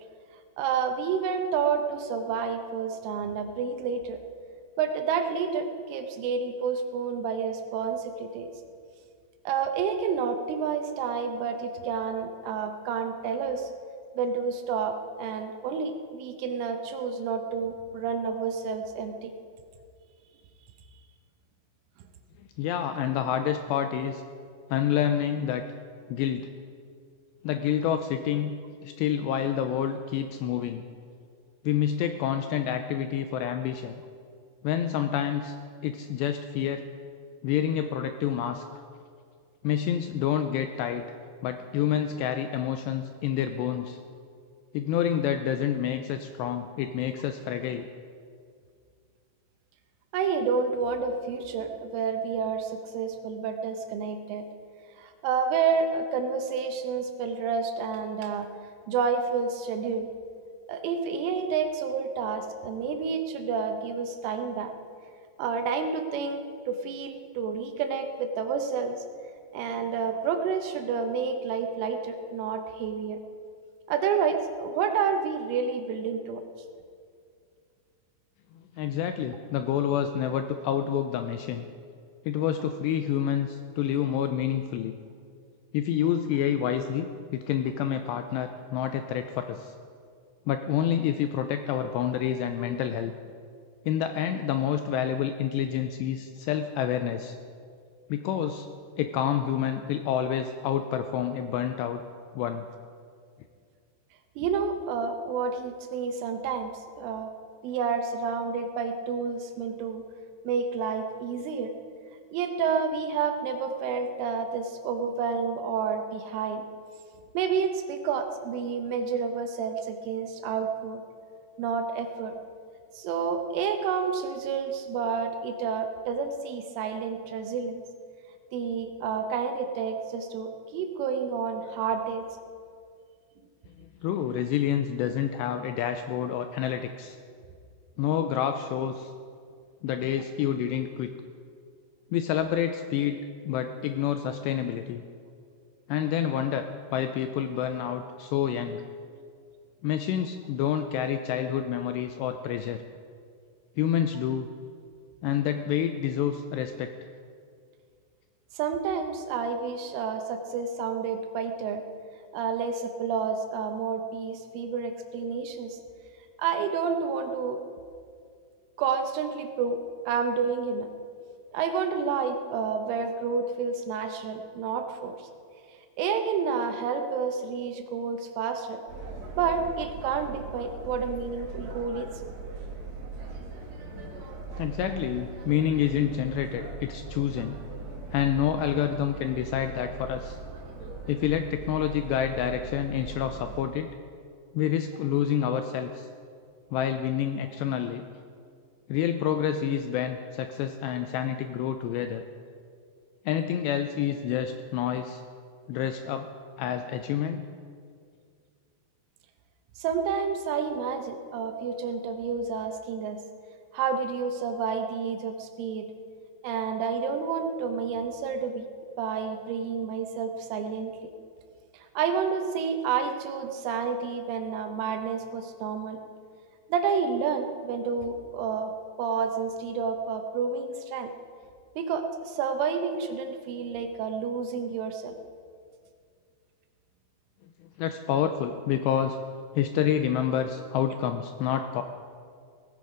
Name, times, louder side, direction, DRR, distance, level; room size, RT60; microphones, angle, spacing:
voice 1, 0.6-4.2 4.8-8.5 9.5-13.7 14.2-19.3 50.1-54.5 55.0-58.5 58.9-60.1 60.7-64.7 65.4-69.0 69.5-73.2 73.9-76.4 104.4-107.3 107.6-110.0 110.5-111.7 112.3-116.6 117.4-121.0 121.6-122.4 123.0-127.8 128.5-132.3 158.6-161.8 162.3-165.8 166.4-167.6 168.8-170.9 171.5-175.2 176.0-178.8 179.4-182.1 209.8-213.2 213.7-215.9 216.4-218.7 219.0-221.1 221.7-226.0 226.7-228.7 229.0-231.1 231.8-235.2, right 6 dB, 90° right, 6 dB, 3.5 m, -29 dB
voice 2, 22.6-24.2 24.7-25.6 26.1-26.5 27.4-30.8 31.6-34.0 34.6-35.5 35.8-36.8 37.4-38.8 39.6-41.0 41.4-44.0 44.7-47.9 78.8-81.7 82.3-85.0 85.7-87.1 87.3-89.7 90.5-93.1 93.9-97.3 98.1-98.7 99.0-102.0 102.3-102.7 133.8-137.2 138.0-139.1 139.8-141.1 142.1-145.0 145.9-146.6 146.9-148.8 149.8-152.8 153.8-154.5 155.2-156.9 183.9-184.1 184.6-187.6 188.1-190.4 191.1-193.9 194.5-196.1 196.7-198.1 198.9-202.2 203.3-205.2 205.7-206.3 206.6-207.5 237.8-239.2 239.5-241.8, left 9 dB, 90° left, 8 dB, 2.5 m, -28 dB
sound 1, 178.9-193.6, right 3 dB, 60° right, 1.8 m, -40 dB
17.5 x 14.5 x 5.0 m, 2.2 s
omnidirectional pair, 5.5 m